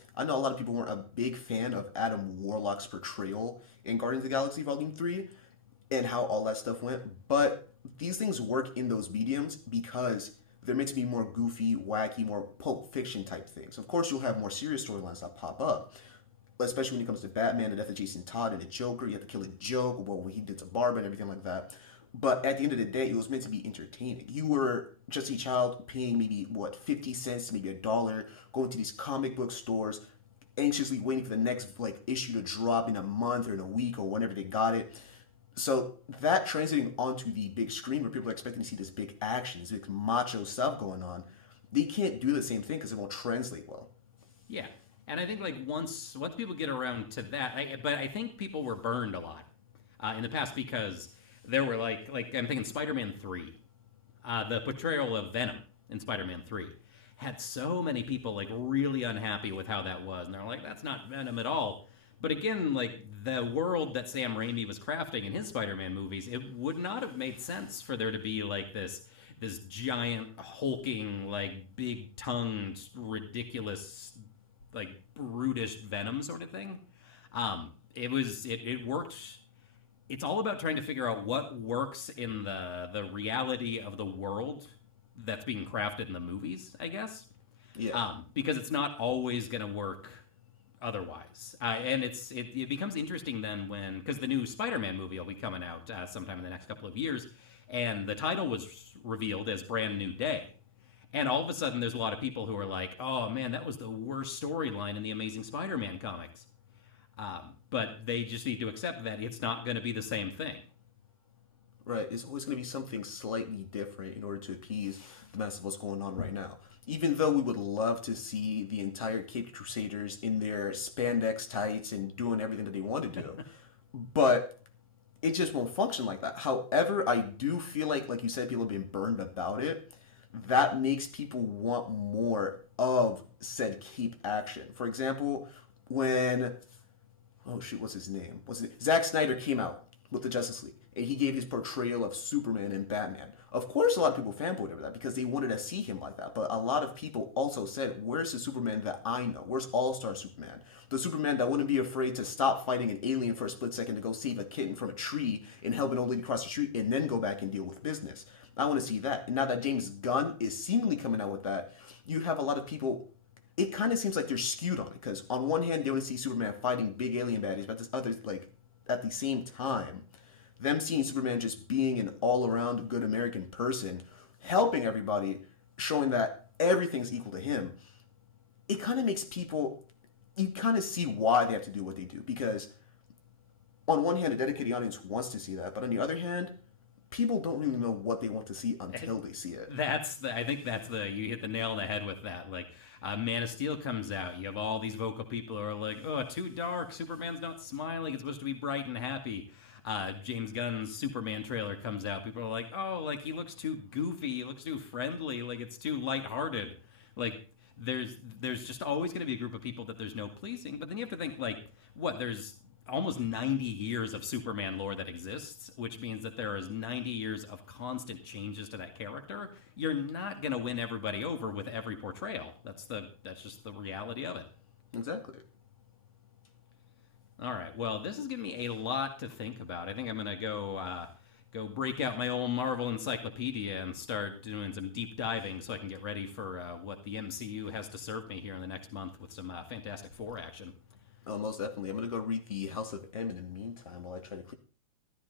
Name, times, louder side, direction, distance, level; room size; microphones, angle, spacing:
voice 1, 0.2-3.5 3.8-5.3 5.9-7.6 8.0-10.3 10.6-15.8 16.6-21.7 22.1-30.0 30.6-34.9 35.6-41.2 41.7-43.8 87.7-88.0 111.9-116.5 116.9-123.4 123.9-124.5 125.2-129.8 130.3-135.4 135.9-136.6 137.5-139.8 140.1-150.6 150.9-158.2 158.6-161.7 162.1-163.0 163.6-168.4 168.9-170.0 170.6-174.0 174.4-175.4 175.8-177.7 178.7-179.8 180.4-182.7 183.9-186.5 187.1-189.7 224.9-225.2 241.3-244.5, left 6 dB, 75° left, 2.5 m, -31 dB
voice 2, 45.1-49.4 50.0-53.5 54.2-55.6 55.9-74.3 74.7-79.4 80.1-84.7 85.2-87.2 87.7-90.2 90.8-100.5 101.1-106.4 107.2-110.6 123.2-123.3 188.9-189.1 189.7-207.4 207.8-212.5 212.9-224.4 227.4-231.1 231.5-240.7, left 7 dB, 45° left, 2.0 m, -35 dB
13.5 x 13.5 x 4.1 m
supercardioid pair, 170°, 18 cm